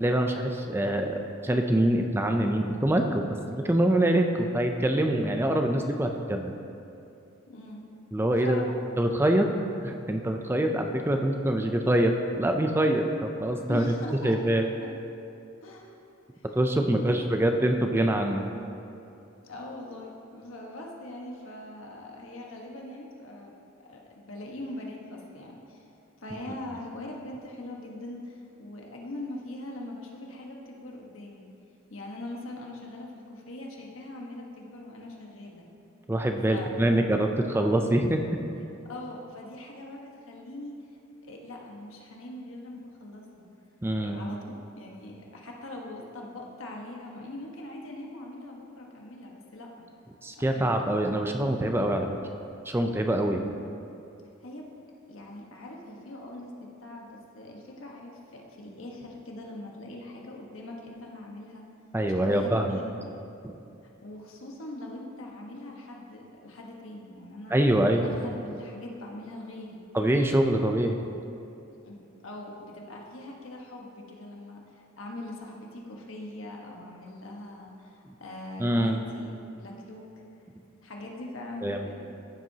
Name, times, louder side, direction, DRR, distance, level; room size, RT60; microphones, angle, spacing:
voice 1, 0.0-6.5 8.1-8.6 9.0-9.5 9.8-13.9 14.2-14.7 16.6-18.5 36.1-38.2 43.8-44.2 50.2-52.2 52.7-53.5 61.9-62.8 67.5-68.1 69.9-71.0 78.6-79.0 81.6-81.8, right 1 dB, 10° right, 4 dB, 0.4 m, -25 dB
voice 2, 7.5-7.8 8.4-9.1 9.4-9.5 13.7-14.4 14.8-14.9 15.6-15.9 16.3-16.6 16.9-17.2 19.4-23.5 23.8-25.8 26.2-31.5 31.9-35.7 36.5-36.9 38.9-41.0 41.3-43.5 44.0-44.4 44.7-49.8 50.4-50.8 54.4-54.7 55.1-61.6 62.1-62.8 64.0-67.6 68.0-69.8 71.8-80.2 80.8-82.0, left 1 dB, 80° left, -1 dB, 1.3 m, -42 dB
14.5 x 7.6 x 2.8 m, 2.7 s
head